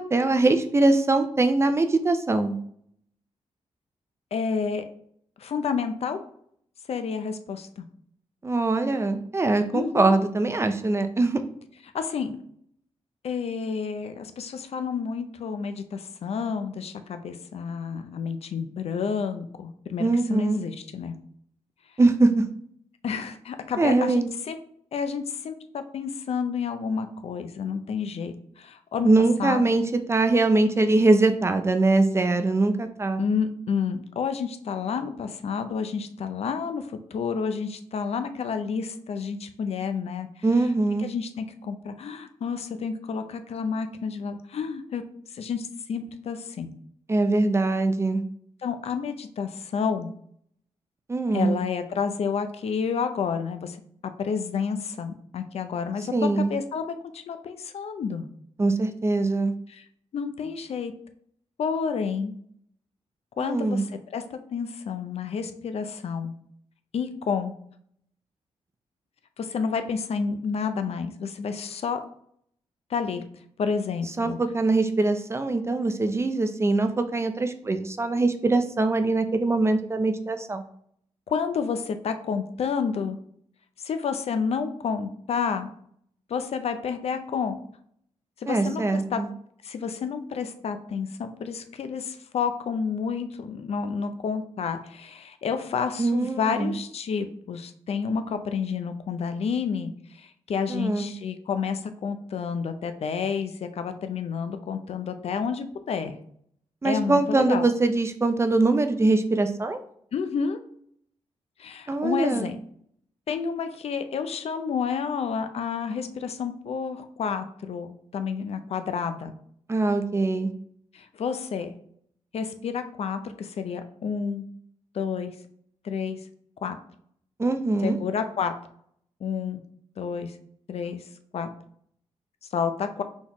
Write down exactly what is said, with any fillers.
papel a respiração tem na meditação? É fundamental, seria a resposta. Olha, é, Uhum. concordo, também acho, né. Assim, eh, as pessoas falam muito meditação, deixar a cabeça a mente em branco, primeiro que isso não Uhum. existe, né. A cabe É, a gente realmente. sempre é, a gente sempre está pensando em alguma coisa, não tem jeito. Ano Nunca a passado mente tá realmente ali resetada, né, zero, nunca tá. mm-mm, ou a gente está lá no passado, ou a gente está lá no futuro, ou a gente está lá naquela lista, a gente mulher, né. O que que a Uhum. gente tem que comprar? Nossa, eu tenho que colocar aquela máquina de lavar. Eu se a gente sempre está assim. É verdade. Então, a meditação, Hum, ela é trazer o aqui e o agora, né, você a presença aqui e agora, mas a tua sim, cabeça ela vai continuar pensando, com certeza. não tem jeito. Porém, quando Hum, você presta atenção na respiração e com você não vai pensar em nada mais, você vai só estar ali. Por só exemplo, focar na respiração, então, você diz, assim, não focar em outras coisas, só na respiração ali naquele momento da meditação? quando você está contando, se você não contar, você vai perder a conta. Se É, você não prestar certo. se você não prestar atenção, por isso que eles focam muito no no contar. Eu faço Hum, vários tipos, tem uma que eu aprendi no Kundalini, que a hã. gente começa contando até dez e acaba terminando contando até onde puder. Mas É muito contando, legal. você diz contando o número de respirações? Uhum. Um Olha. exemplo, tem uma que eu chamo ela a respiração por quatro, também a quadrada. Ah, ok. Você respira quatro, que seria um, dois, três, quatro. Uhum. Segura quatro. Um, dois, três, quatro. Solta quatro.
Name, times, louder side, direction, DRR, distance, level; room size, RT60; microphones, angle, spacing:
voice 1, 0.0-2.6 8.4-11.4 20.0-20.6 22.0-22.4 23.8-24.3 29.0-33.2 40.4-41.1 47.1-48.2 51.1-51.6 56.1-56.5 58.6-59.5 63.4-63.8 74.2-80.6 88.5-89.3 96.0-96.7 100.7-101.1 106.8-109.8 111.9-112.5 119.7-120.5 127.4-128.0, right 2 dB, 25° right, 8 dB, 0.4 m, -22 dB
voice 2, 4.3-4.8 5.4-6.2 6.9-7.8 9.7-10.1 11.9-12.4 13.2-21.2 23.0-24.6 24.9-29.1 29.4-29.7 33.2-40.3 41.0-45.0 45.3-46.7 48.6-50.1 51.3-53.8 54.2-56.8 57.1-58.3 59.7-59.8 60.1-60.9 61.6-62.3 63.4-66.3 66.9-67.5 69.4-72.0 72.9-73.2 73.6-74.4 81.3-83.2 83.8-85.7 86.3-87.6 88.4-89.2 89.6-106.2 106.8-107.7 110.1-110.6 111.6-112.6 113.3-119.3 120.9-121.7 122.3-124.4 124.9-125.3 125.8-126.2 126.6-126.8 127.8-128.5 129.2-129.6 130.0-130.3 130.7-131.0 131.3-131.5 132.5-133.0, left 6 dB, 65° left, 9 dB, 0.5 m, -30 dB
4.1 x 3.9 x 3.0 m, 0.66 s
cardioid pair, 90°, 11 cm